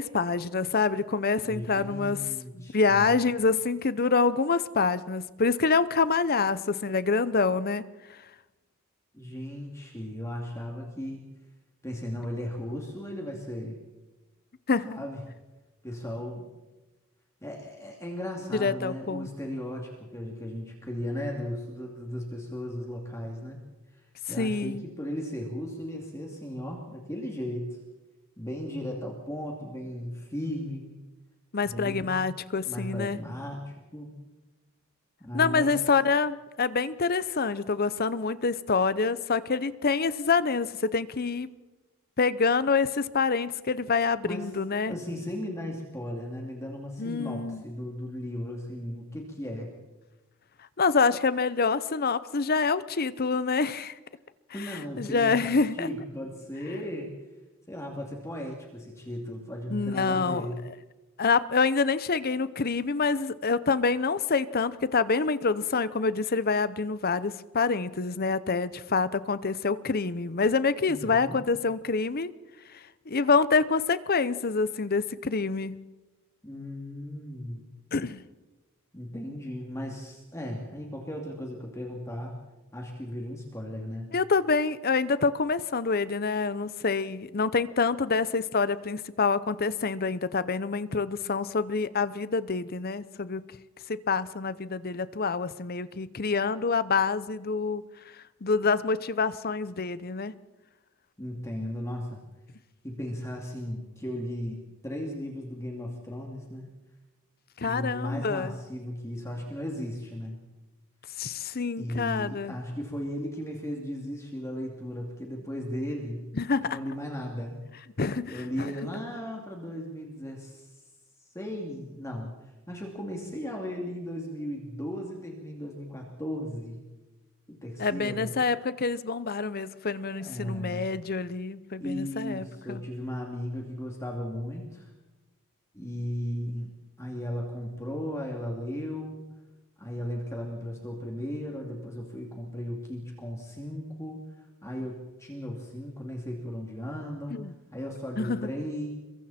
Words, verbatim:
páginas, sabe? Ele começa a entrar numas viagens, assim, que duram algumas páginas. Por isso que ele é um camalhaço, assim, ele é grandão, né? Gente, eu achava que. Pensei, não, ele é russo, ele vai ser, sabe? Pessoal. É, é, é engraçado, Direto ao né? O ponto. estereótipo que a, gente que a gente cria, né? Dos, do- das pessoas, dos locais, né? Eu achei que Sim. por ele ser russo, ele ia ser assim, ó, daquele jeito. Bem direto ao ponto, bem firme, Mais bem pragmático, mais assim, né? pragmático. Não, mas a Caramba. história é bem interessante. Eu tô gostando muito da história, só que ele tem esses adendos. Você tem que ir pegando esses parentes que ele vai Mas, abrindo, né? assim, sem me dar spoiler, né? Me dando uma sinopse Hum. do, do livro, assim, o que que é? Nossa, eu acho que a melhor sinopse já é o título, né? Não, o título Já. já é. castigo. Pode ser, sei lá, pode ser poético esse título, pode não ter nada a Não. ver. A- Eu ainda nem cheguei no crime, mas eu também não sei tanto, porque tá bem numa introdução, e como eu disse, ele vai abrindo vários parênteses, né? Até de fato acontecer o crime. Mas é meio que isso, vai Uhum. acontecer um crime e vão ter consequências, assim, desse crime. Hum, entendi. Mas, é, aí qualquer outra coisa que eu perguntar, acho que vira um spoiler, né? Eu também, eu ainda tô começando ele, né? Eu não sei, não tem tanto dessa história principal acontecendo ainda, tá bem numa introdução sobre a vida dele, né? Sobre o que, que se passa na vida dele atual, assim, meio que criando a base do, do- das motivações dele, né? Entendo, nossa. E pensar assim, que eu li três livros do Game of Thrones, né? E mais Caramba! massivo que isso, acho que não existe, né? Sim, E cara. acho que foi ele que me fez desistir da leitura, porque depois dele eu não li mais nada. Eu li ele lá para dois mil e dezesseis, não. Acho que eu comecei a ler ele em dois mil e doze e terminei em dois mil e quatorze, o É bem nessa terceiro. época que eles bombaram mesmo, que foi no meu ensino médio ali, foi bem nessa E isso, eu época. tive uma amiga que gostava muito, e aí ela comprou, aí ela leu, aí eu lembro que ela me emprestou o primeiro, aí depois eu fui e comprei o kit com cinco, aí eu tinha os cinco, nem sei por onde andam, aí eu só li o três,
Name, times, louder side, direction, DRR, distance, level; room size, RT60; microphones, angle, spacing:
voice 1, 0.0-7.8 14.7-14.9 18.5-19.3 24.4-24.8 31.5-33.2 35.3-41.5 42.2-45.0 47.0-47.6 50.8-54.0 54.6-55.9 59.7-60.5 61.2-72.3 73.1-75.8 77.9-78.2 84.1-93.5 93.9-97.8 98.4-100.3 107.6-108.6 111.2-112.6 116.3-116.8 118.0-118.7 127.8-132.8 147.3-147.5 148.2-148.5, left 4 dB, 45° left, 16 dB, 0.8 m, -26 dB
voice 2, 1.4-3.1 9.1-11.2 11.8-13.8 14.8-15.2 15.8-16.5 17.4-23.6 24.3-27.8 28.4-30.9 31.6-32.2 32.6-34.1 35.2-35.8 44.2-44.5 44.9-49.7 54.5-57.1 57.7-60.6 70.9-71.6 76.4-77.6 78.9-82.3 82.7-84.1 101.2-102.2 102.8-106.6 107.6-110.4 111.8-116.3 116.6-117.6 118.3-120.7 121.3-122.3 122.7-126.8 127.5-128.4 130.1-130.9 131.8-134.9 135.7-136.7 137.0-139.2 139.8-144.2 144.6-147.4 147.7-149.0, equal, 15° left, 0 dB, 2.8 m, -36 dB
29.0 x 22.5 x 4.4 m, 1.1 s
head